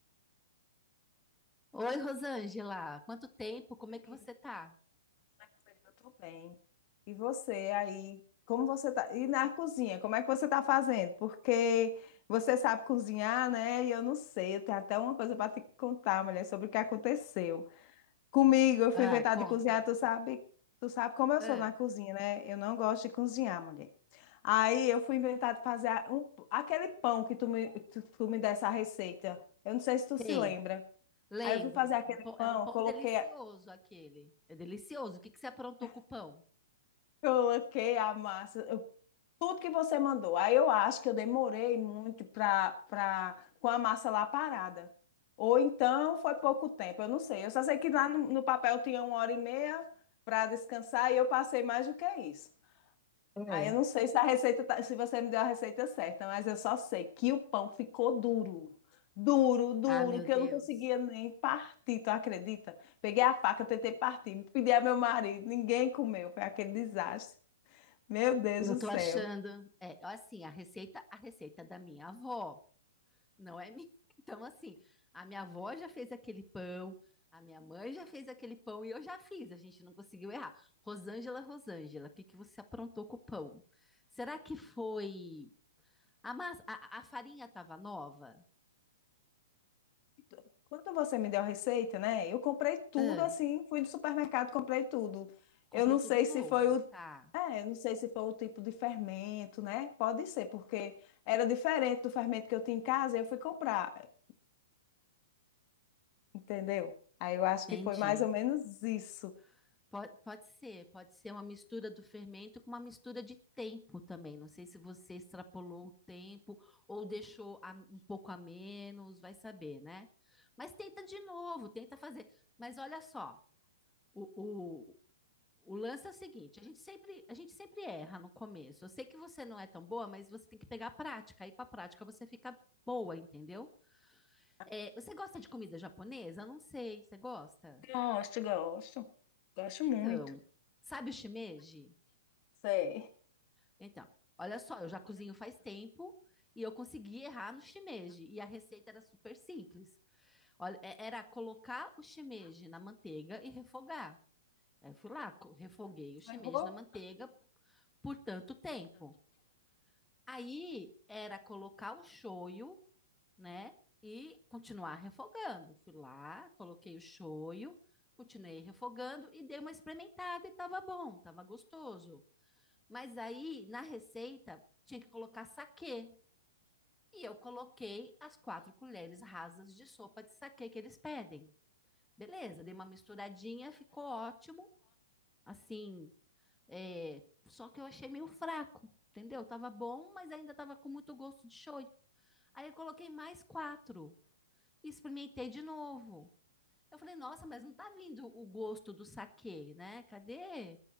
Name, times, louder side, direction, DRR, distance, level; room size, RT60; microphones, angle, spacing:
voice 1, 1.7-4.7 18.9-19.8 21.4-21.7 30.2-30.6 31.3-36.4 53.3-53.8 59.9-60.7 68.6-72.6 73.4-73.9 74.3-76.9 77.3-85.5 86.2-88.4 93.0-93.3 95.7-97.3 107.7-108.3 109.4-109.6 109.9-123.4 124.1-124.8 125.6-132.6 132.9-137.9 139.8-140.4 140.9-141.9 143.8-144.1 144.4-146.1 146.5-149.9 150.2-154.2 154.8-157.3 157.7-159.1 160.3-162.8 163.4-163.7 164.0-167.8 168.2-172.2 172.9-174.6 174.9-176.1 177.1-181.5 182.2-184.7 185.5-186.1 186.7-191.9 192.3-194.2 194.8-196.3 196.9-200.8, left 2 dB, 5° left, 7 dB, 1.7 m, -45 dB
voice 2, 6.2-6.5 7.1-8.2 8.5-17.6 18.3-20.4 20.8-23.9 24.4-26.2 26.5-29.4 29.6-30.8 31.4-33.2 37.2-38.8 39.4-44.9 45.4-49.9 50.3-52.4 53.5-58.7 59.2-62.7 63.0-67.3 68.1-69.2 90.7-95.3 95.7-96.8 97.3-100.9 101.3-104.1 106.5-106.9 107.2-109.3 137.9-139.0 139.6-140.2 142.6-143.1 156.3-156.7, left 12 dB, 40° left, 9 dB, 1.7 m, -32 dB
21.0 x 10.0 x 4.3 m, 0.43 s
hypercardioid pair, 125°, 0 cm